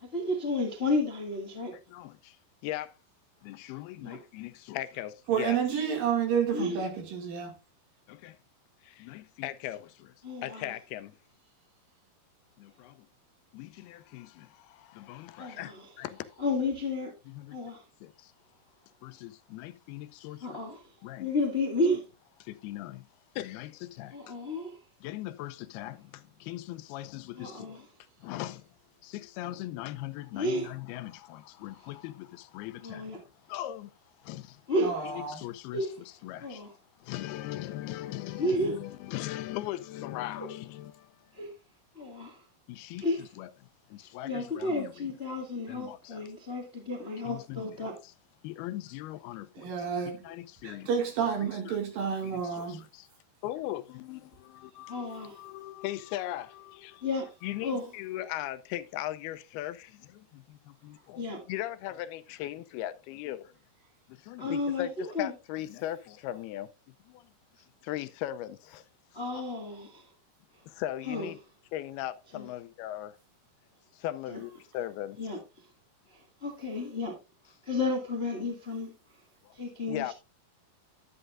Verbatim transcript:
I think it's only twenty diamonds, right? Acknowledged. Yeah. Then surely Night Phoenix sword. Echo. For yes. energy? Oh, I mean, there are different packages, yeah. Okay. Night Phoenix Echo. Sorceress. Oh, wow. Attack him. No problem. Legionnaire Kingsman. The Bone Crusher. Oh, Legionnaire. two hundred fifty-six. Oh. Versus Night Phoenix Sorcerer. Uh-oh. Rank. You're gonna beat me? fifty-nine. The Knight's attack. Uh-oh. Getting the first attack, Kingsman slices with his sword. six thousand nine hundred ninety-nine damage points were inflicted with this brave attack. Oh. Phoenix Sorceress was thrashed. It was thrashed. He sheaths his weapon and swaggers yeah, around the arena, then walks out. I have to get my health built up. He earns zero honor points. Yeah, it experience. takes time. It takes time. Uh... Oh. Oh. Hey, Sarah. Yeah. You need oh. to uh, take all your serfs. Yeah. You don't have any chains yet, do you? Because um, I, I just got I... three serfs from you. Three servants. Oh. So you oh. need to chain up some of your some of your servants. Yeah. Okay. Yeah. Because that'll prevent you from taking. Yeah.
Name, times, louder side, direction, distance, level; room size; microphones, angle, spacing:
voice 1, 0.0-1.7 4.0-4.2 6.5-6.9 10.2-10.7 15.4-15.9 16.4-17.1 17.5-17.8 20.4-20.8 21.2-22.0 24.1-24.8 27.4-27.8 30.3-30.7 32.8-33.2 34.7-34.9 35.7-35.9 36.4-36.7 38.4-38.8 40.4-40.5 41.3-41.5 41.9-42.4 43.0-43.2 44.2-48.0 54.9-55.4 57.0-57.3 57.6-57.9 61.1-61.4 64.4-65.3 69.1-70.1 71.0-71.3 72.3-72.5 74.3-74.4 75.2-75.4 76.1-77.2 77.6-78.9 79.5-80.1, left 2 dB, 30° left, 1.0 m, -32 dB
voice 2, 1.9-2.4 2.6-3.0 3.4-5.6 8.1-8.4 8.8-10.1 10.4-11.2 12.6-13.1 13.5-16.3 17.3-17.6 18.0-18.3 19.0-20.6 21.0-21.3 22.4-23.1 23.4-24.3 25.0-27.8 28.2-28.7 29.0-33.2 33.5-33.9 34.2-34.6 35.1-35.9 36.2-36.7 37.0-41.1 42.7-43.5 43.9-45.1 45.7-46.2 47.2-47.8 48.0-48.1 48.4-49.7 50.1-50.9 51.4-53.1 53.4-54.2 54.5-57.1 57.4-63.5 64.1-66.7 67.1-67.3 67.8-68.9 69.3-69.4 70.7-71.4 71.7-73.2 73.9-75.4 79.4-79.6 79.9-80.1, left 14 dB, 85° left, 2.5 m, -39 dB
voice 3, 5.3-7.6 34.8-35.4 49.6-50.3 50.6-52.8, right 7 dB, 65° right, 3.6 m, -30 dB
11.0 x 9.8 x 2.5 m
omnidirectional pair, 4.5 m